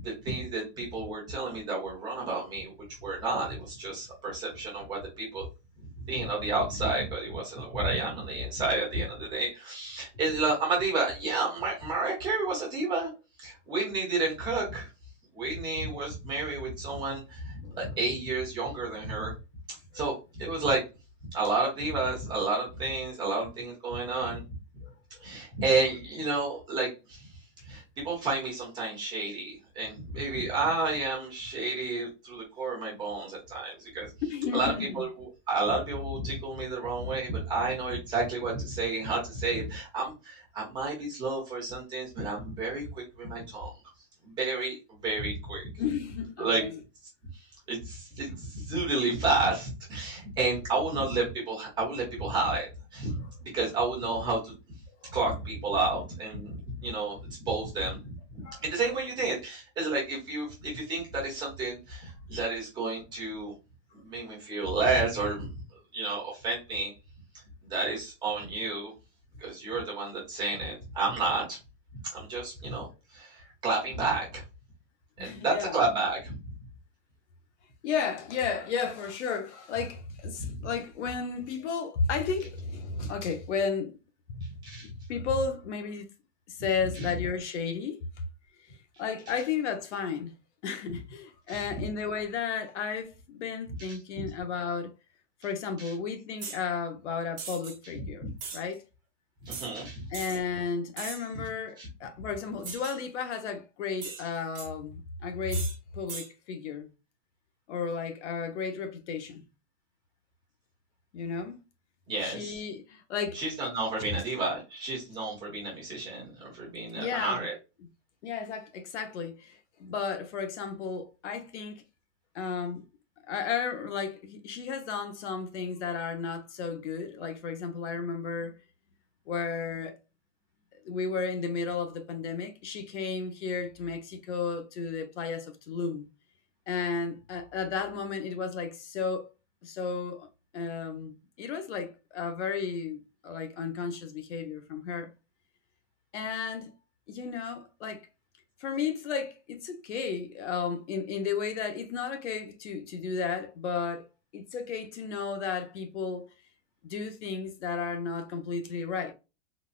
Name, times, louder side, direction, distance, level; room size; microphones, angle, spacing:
voice 1, 0.0-2.7 3.0-5.5 6.0-13.1 13.4-14.9 15.3-19.3 19.7-20.8 21.3-24.4 25.2-27.3 27.7-34.1 34.5-43.7 44.2-45.7 46.4-46.7 47.7-54.5 55.1-63.5 63.9-65.5 65.9-66.9 67.7-68.9 69.4-71.6 72.0-74.4 75.2-76.4 80.4-80.7 83.0-83.1 84.6-84.9 87.0-87.1 91.5-91.6 93.8-94.3 95.8-95.9 98.2-98.3 99.4-100.1 101.8-101.9 112.1-112.6 113.3-117.5, right 3 dB, 10° right, 1.0 m, -31 dB
voice 2, 17.6-17.9 24.8-24.9 34.3-35.0 45.8-46.7 55.0-55.2 56.8-57.0 58.4-58.7 75.2-75.8 77.8-84.0 84.3-84.4 84.7-86.0 86.5-88.0 89.0-90.3 90.6-94.9 95.4-98.8 100.1-105.7 105.9-106.9 107.7-109.4 111.1-111.6 112.2-113.4 117.0-117.5 118.2-121.8 122.3-122.8 123.3-128.5 129.3-129.9 130.8-136.0 136.7-139.3 139.6-140.3 140.5-145.1 146.1-146.7 147.1-148.0 148.6-154.0 154.3-156.2 156.8-159.1, left 5 dB, 70° left, 0.8 m, -33 dB
sound 1, 96.4-96.6 97.4-97.8 98.4-98.6 99.5-99.7 100.1-100.4 101.0-101.3 102.6-103.0 104.0-104.7 105.5-105.8 106.1-106.3, right 5 dB, 30° right, 1.5 m, -39 dB
3.9 x 2.3 x 2.2 m
supercardioid pair, 175°, 37 cm